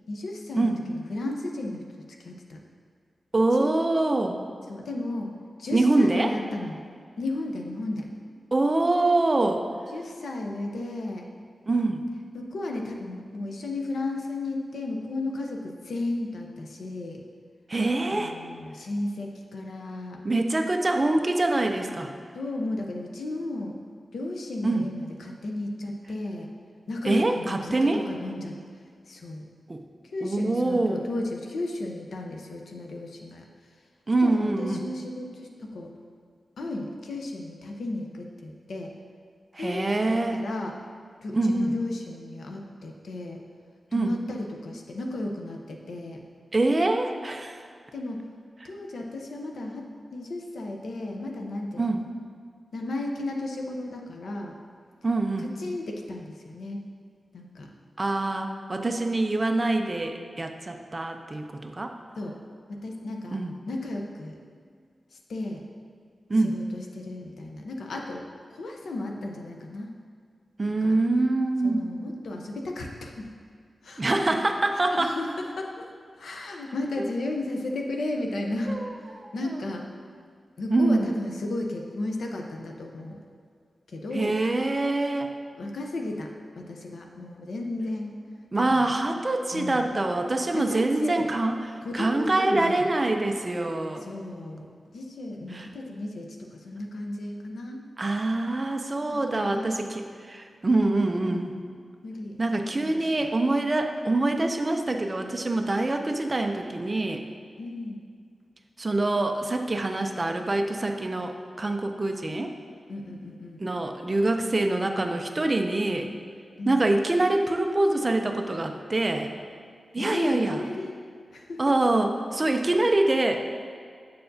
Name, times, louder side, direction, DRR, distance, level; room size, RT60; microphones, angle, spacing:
voice 1, 0.1-1.8 2.2-2.6 3.6-3.8 4.7-5.3 5.6-6.8 7.2-8.1 9.9-11.3 12.3-17.2 18.1-20.2 22.3-23.8 24.1-26.5 26.9-28.6 29.1-29.4 30.1-33.4 34.2-35.9 36.6-38.9 39.6-40.8 41.2-43.4 43.9-46.2 47.9-48.3 48.6-52.0 52.7-54.6 55.4-56.9 57.3-57.7 62.2-62.4 62.7-63.4 63.7-64.4 65.3-65.6 66.4-68.2 68.5-69.9 70.7-71.0 71.6-73.3 73.8-74.4 74.9-75.9 76.2-78.8 79.3-79.9 80.6-83.2 83.9-84.4 85.6-88.2 88.6-88.8 89.5-90.0 90.5-91.3 91.8-92.9 94.0-94.7 94.9-97.9 99.1-99.8 100.8-101.6 102.0-103.3 107.6-108.0 112.9-113.7 116.6-116.9 120.0-121.0 121.3-121.6, left 2 dB, 85° left, 1 dB, 0.7 m, -34 dB
voice 2, 3.3-4.4 5.7-6.4 8.5-9.6 11.7-12.0 17.7-18.3 20.2-22.1 24.6-24.9 27.0-28.0 29.7-29.8 30.2-31.0 34.1-34.9 39.5-40.4 41.3-41.7 43.9-44.2 46.5-47.6 51.8-52.0 55.0-55.5 58.0-61.9 63.3-63.5 66.3-66.6 70.6-71.9 74.0-75.1 78.7-78.9 79.5-79.6 80.7-81.1 84.1-85.3 88.5-91.6 91.9-94.1 95.5-95.7 98.0-101.5 102.4-107.2 108.8-112.5 113.6-116.1 116.7-119.3 119.9-120.6 121.6-123.4, right 2 dB, 25° right, 4 dB, 0.4 m, -25 dB
6.8 x 6.8 x 2.6 m, 2.1 s
wide cardioid pair, 160°, 0 cm